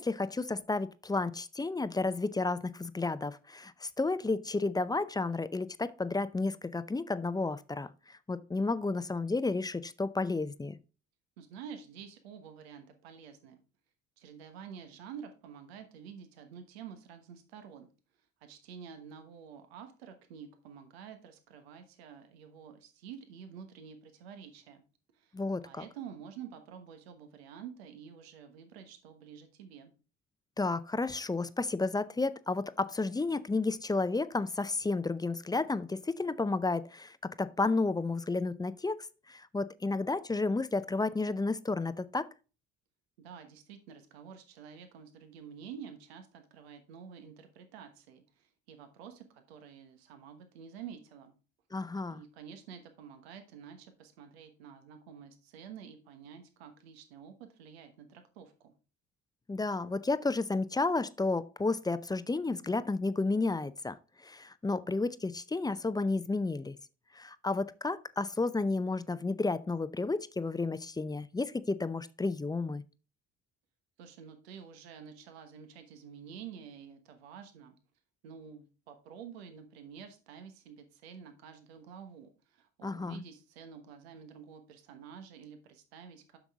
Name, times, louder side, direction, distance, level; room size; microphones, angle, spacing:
voice 1, 0.0-7.9 8.3-10.8 25.3-25.8 30.6-39.0 39.3-42.3 51.7-52.2 59.5-64.0 64.2-66.8 67.2-72.8 82.8-83.2, left 3 dB, 15° left, 0.5 m, -32 dB
voice 2, 11.4-13.6 14.2-17.9 18.4-24.8 25.1-25.4 25.6-29.9 43.2-51.3 52.1-58.7 74.0-77.8 78.2-86.4, right 7 dB, 90° right, 1.2 m, -49 dB
7.9 x 6.0 x 3.5 m
hypercardioid pair, 60°, 31 cm